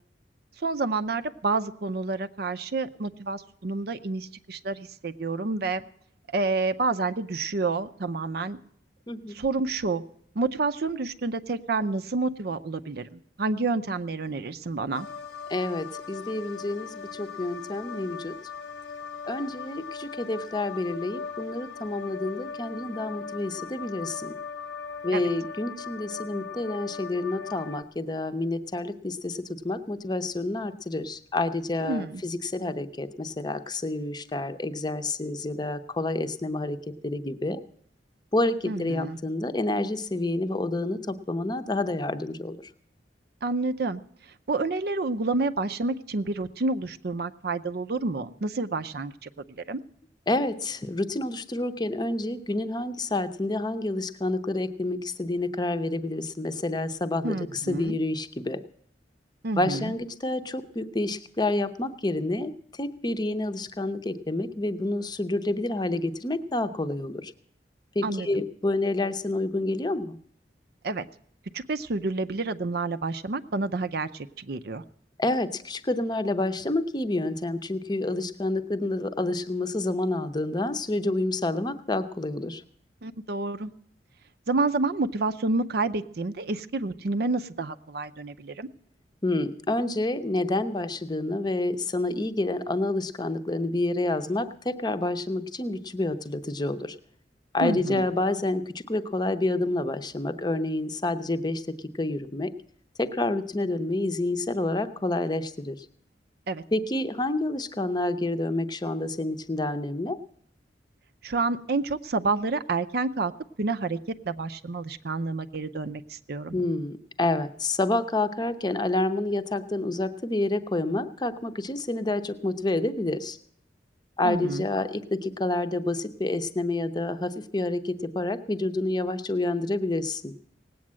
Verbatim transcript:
Son zamanlarda bazı konulara karşı motivasyonumda iniş çıkışlar hissediyorum ve, eee, bazen de düşüyor tamamen. Hı hı. Sorum şu: Motivasyonum düştüğünde tekrar nasıl motive olabilirim? Hangi yöntemleri önerirsin bana? Evet, izleyebileceğiniz birçok yöntem mevcut. Önce küçük hedefler belirleyip bunları tamamladığında kendini daha motive hissedebilirsin. Ve Evet. gün içinde seni mutlu eden şeyleri not almak ya da minnettarlık listesi tutmak motivasyonunu artırır. Ayrıca Hımm. fiziksel hareket, mesela kısa yürüyüşler, egzersiz ya da kolay esneme hareketleri gibi bu Hı hareketleri hı. yaptığında enerji seviyeni ve odağını toplamana daha da yardımcı olur. Anladım. Bu önerileri uygulamaya başlamak için bir rutin oluşturmak faydalı olur mu? Nasıl bir başlangıç yapabilirim? Evet, rutin oluştururken önce günün hangi saatinde hangi alışkanlıkları eklemek istediğine karar verebilirsin. Mesela Hı sabahları kısa bir hı. yürüyüş gibi. Hı hı. Başlangıçta çok büyük değişiklikler yapmak yerine tek bir yeni alışkanlık eklemek ve bunu sürdürülebilir hale getirmek daha kolay olur. Anladım. Peki bu öneriler sana uygun geliyor mu? Evet, küçük ve sürdürülebilir adımlarla başlamak bana daha gerçekçi geliyor. Evet, küçük adımlarla başlamak iyi bir yöntem. Çünkü alışkanlıkların da alışılması zaman aldığından sürece uyum sağlamak daha kolay olur. Hı, doğru. Zaman zaman motivasyonumu kaybettiğimde eski rutinime nasıl daha kolay dönebilirim? Hımm. Önce neden başladığını ve sana iyi gelen ana alışkanlıklarını bir yere yazmak, tekrar başlamak için güçlü bir hatırlatıcı olur. Hı hı. Ayrıca bazen küçük ve kolay bir adımla başlamak, örneğin sadece beş dakika yürümek, tekrar rutine dönmeyi zihinsel olarak kolaylaştırır. Evet. Peki hangi alışkanlığa geri dönmek şu anda senin için daha önemli? Şu an en çok sabahları erken kalkıp güne hareketle başlama alışkanlığıma geri dönmek istiyorum. Hımm, evet. Sabah kalkarken alarmını yataktan uzakta bir yere koymak, kalkmak için seni daha çok motive edebilir. Hı hı. Ayrıca ilk dakikalarda basit bir esneme ya da hafif bir hareket yaparak vücudunu yavaşça uyandırabilirsin.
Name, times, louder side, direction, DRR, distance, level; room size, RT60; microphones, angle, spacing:
voice 1, 0.6-5.8 6.3-8.6 9.3-10.0 10.4-15.1 25.1-25.2 31.9-32.2 38.6-39.2 43.4-44.0 44.5-49.8 57.2-58.0 59.4-59.9 68.0-68.4 70.8-71.0 71.5-74.8 83.0-83.7 84.5-88.7 97.6-98.0 106.5-106.6 111.2-113.3 113.6-116.5 124.2-124.6, right 3 dB, 60° right, 10 dB, 0.6 m, -29 dB
voice 2, 9.1-9.4 15.5-18.4 19.3-24.3 25.0-36.8 37.0-37.6 38.3-42.6 50.3-58.6 59.6-67.3 67.9-70.2 75.2-82.6 89.2-97.0 97.5-102.5 103.0-105.9 106.7-110.2 116.5-123.4 124.2-130.3, left 2 dB, 25° left, 11 dB, 0.7 m, -28 dB
sound 1, 14.9-27.8, left 6 dB, 75° left, 1.0 m, -39 dB
18.0 x 8.6 x 7.5 m, 0.65 s
head